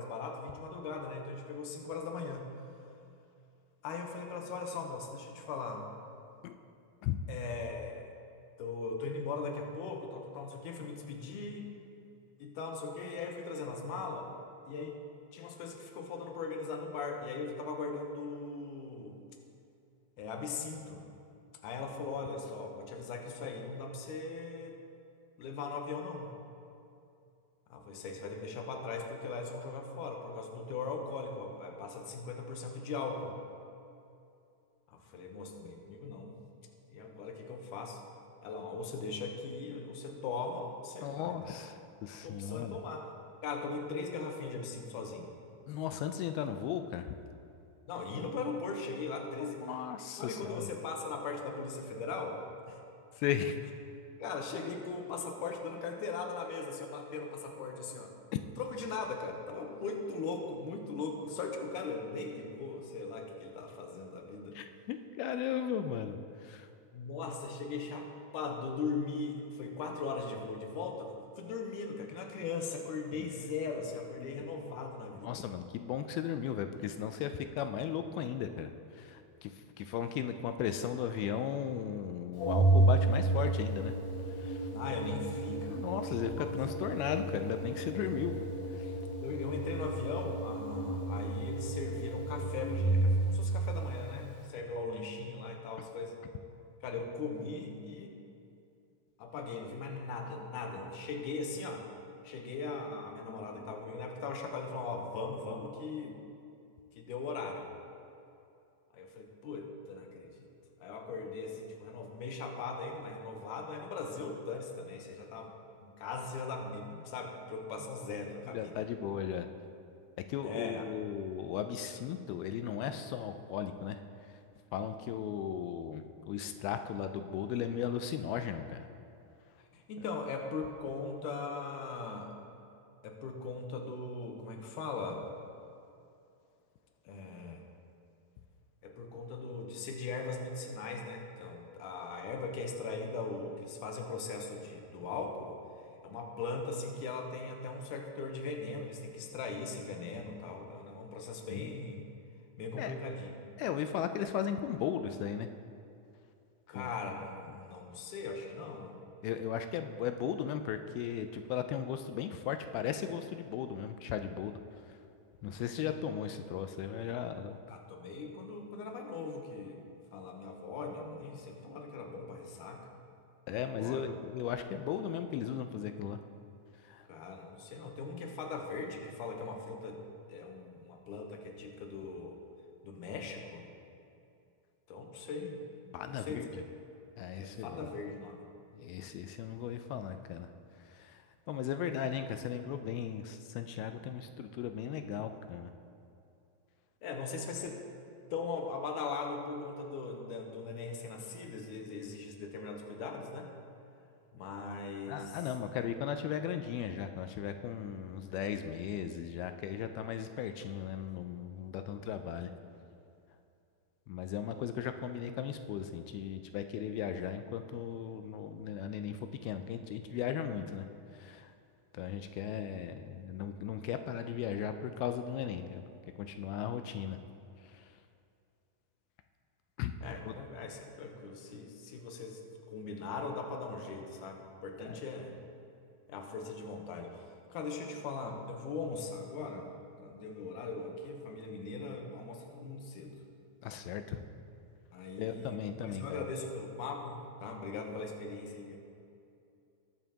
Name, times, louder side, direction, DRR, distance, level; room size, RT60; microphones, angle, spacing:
voice 1, 0.0-2.5 3.8-5.9 7.3-8.1 8.6-11.7 12.4-14.3 14.7-15.0 15.3-19.2 20.2-21.0 21.6-24.8 25.4-26.4 27.7-33.3 34.9-36.4 36.9-38.0 38.4-41.6 42.2-43.1 43.4-45.4 47.9-49.8 50.2-52.4 52.7-52.8 54.2-58.1 58.6-64.6 66.9-75.4 84.7-85.9 86.3-86.6 89.2-96.2 96.8-98.2 99.2-101.9 102.2-106.2 106.9-107.7 108.9-110.5 110.8-115.5 115.8-118.9 120.4-120.8 121.9-122.0 129.7-132.4 133.0-135.2 137.0-137.7 138.8-145.6 146.0-152.1 152.6-153.5 156.7-159.0 167.7-172.9 173.8-174.0 177.1-180.0 180.3-182.4 182.8-183.6 184.9-186.6 187.3-188.4 197.0-197.8 198.3-203.5 204.3-205.5 230.0-232.4 232.7-235.4 236.1-239.7 240.0-243.2 244.9-248.8, left 4 dB, 70° left, 2 dB, 2.2 m, -40 dB
voice 2, 41.0-42.8 45.7-47.2 49.4-50.7 53.2-53.6 64.6-66.7 73.1-73.3 74.2-74.5 75.2-79.5 79.8-83.9 84.4-84.7 85.7-88.9 118.5-119.5 120.3-124.0 124.7-128.9 151.5-151.7 152.8-152.9 153.6-155.5 156.7-156.9 159.2-164.6 165.4-167.6 173.5-176.2 176.8-177.1 185.9-186.5 187.2-187.9 188.7-190.5 190.9-191.2 191.5-195.7 205.1-212.5 214.1-220.9 221.1-221.5 221.9-225.8 226.2-227.2 227.7-227.8 229.8-229.9 230.3-230.4 234.9-235.0 243.6-244.2 245.2-246.2, left 9 dB, 90° left, 8 dB, 2.5 m, -36 dB
Organ, 82.4-93.4, right 2 dB, 55° left, 2.6 m, -31 dB
20.5 x 7.1 x 2.9 m, 2.6 s
omnidirectional pair, 4.3 m